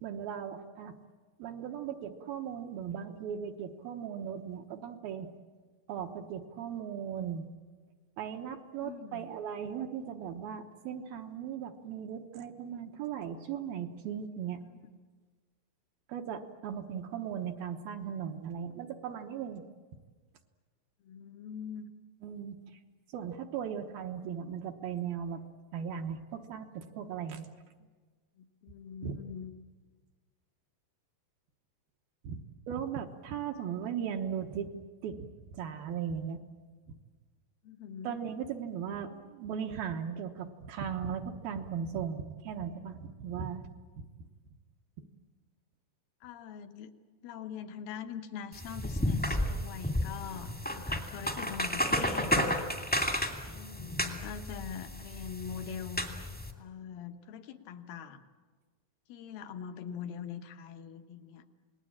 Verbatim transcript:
เหมือนเวลาอ่ะมันก็ต้องไปเก็บข้อมูลเหมือนบางทีไปเก็บข้อมูลรถเนี่ยก็ต้องไปออกไปเก็บข้อมูลไปนับรถไปอืมอะไรเพื่อที่จะแบบว่าเส้นทางนี้แบบมีรถอะไรประมาณเท่าไหร่ช่วงไหนพีคอย่างเงี้ยก็จะเอามาเป็นข้อมูลในการสร้างถนนอะไรมันจะประมาณนี้เลยอืมอืมส่วนถ้าตัวโยธาจริงๆอ่ะมันจะไปแนวแบบหลายอย่างไงพวกสร้างตึกพวกอะไรอืมแล้วแบบถ้าสมมติว่าเรียนโลจิสติกจ๋าอะไรอย่างเงี้ยอืตอนนี้มก็จะเป็นแบบว่าบริหารเกี่ยวกับคลังแล้วก็การขนส่งแค่นั้นใช่ปะหรือว่าเออเราเรียนทางด้าน international business ด้วยก็เกี่ยวกับธุรกิจระหว่างประเทศอืมก็จะเรียนโมเดลเอ่อธุรกิจต่างๆที่เราเอามาเป็นโมเดลในไทยอย่างเงี้ย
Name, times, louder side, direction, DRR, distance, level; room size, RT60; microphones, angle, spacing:
voice 1, 0.0-1.0 1.4-5.3 5.9-7.5 8.2-14.6 16.1-19.6 22.2-22.6 23.1-25.4 25.7-27.5 29.0-29.2 32.2-34.7 35.0-36.4 38.0-43.7 45.0-45.1, right 8 dB, 70° right, 4 dB, 2.6 m, -38 dB
voice 2, 8.8-9.3 21.0-21.9 28.4-29.5 37.6-38.2 46.2-46.9 47.2-52.4 53.5-56.1 56.6-58.2 59.1-61.5, left 8 dB, 70° left, 7 dB, 2.5 m, -43 dB
sound 1, 48.5-56.5, equal, 5° left, 1.1 m, -32 dB
28.0 x 20.0 x 8.7 m, 1.4 s
omnidirectional pair, 4.9 m